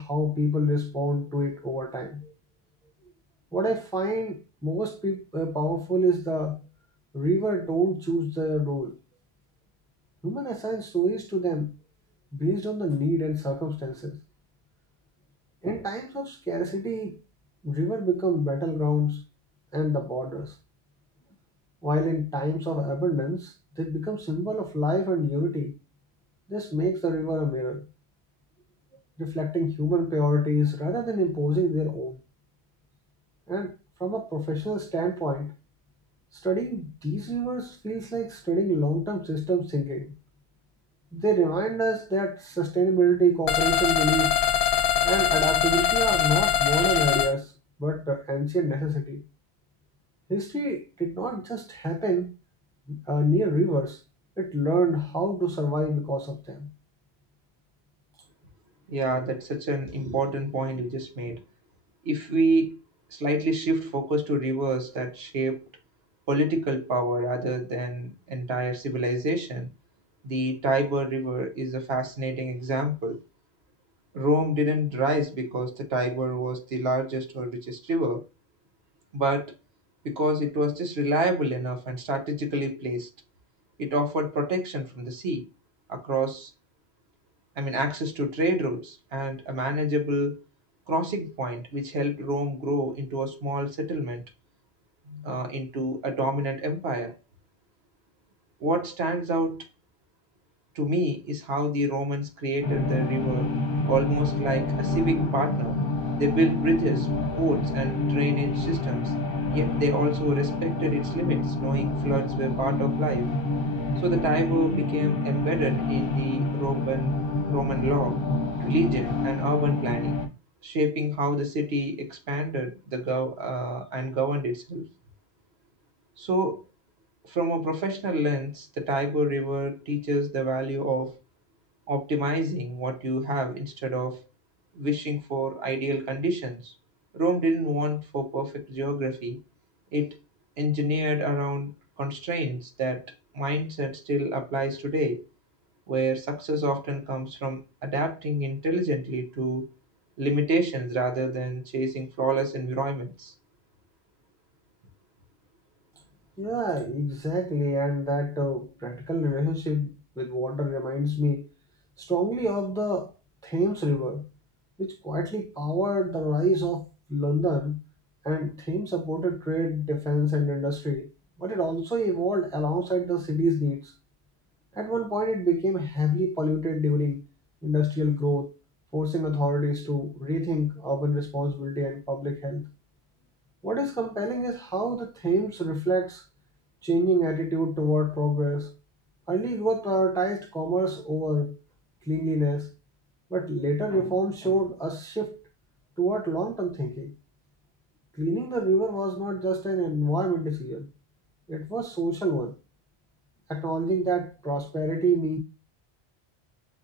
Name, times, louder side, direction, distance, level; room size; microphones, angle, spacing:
voice 1, 0.0-2.3 3.5-6.6 7.1-8.9 10.2-11.7 12.3-14.2 15.6-17.1 17.6-19.2 19.7-20.6 21.8-25.7 26.5-27.8 29.2-32.2 33.5-33.7 34.0-35.5 36.3-40.1 41.1-44.4 45.0-47.5 47.8-49.2 50.3-52.3 52.9-54.0 54.4-56.7 156.4-161.5 162.0-163.1 163.4-164.2 164.8-167.8 168.2-171.1 171.4-173.9 174.7-177.2 177.6-178.5 178.9-182.7 183.6-186.2 186.8-188.7 189.3-191.6 192.1-192.7 193.3-195.4 196.0-197.1 198.2-200.9 201.5-202.5 203.5-205.4, equal, 5° left, 0.4 m, -27 dB
sound 1, 43.5-47.3, left 9 dB, 80° left, 0.9 m, -22 dB
voice 2, 58.9-61.4 62.0-62.8 63.1-65.6 66.3-69.7 70.2-73.2 74.1-78.2 79.1-79.5 80.0-83.1 83.8-85.5 85.9-86.5 87.6-90.4 90.9-94.2 95.1-97.2 98.6-99.7 100.7-103.6 103.9-105.8 106.2-107.1 107.4-109.1 109.5-113.3 114.0-117.1 117.5-118.2 118.6-120.2 120.6-124.8 126.2-126.6 127.2-131.2 131.9-134.3 134.7-136.7 137.1-139.4 139.9-140.2 140.6-141.7 142.0-145.2 145.9-149.7 150.2-153.3, right 1 dB, 70° right, 1.1 m, -27 dB
sound 2, 102.6-120.3, left 2 dB, 60° left, 1.1 m, -27 dB
6.7 x 2.7 x 2.4 m
omnidirectional pair, 1.1 m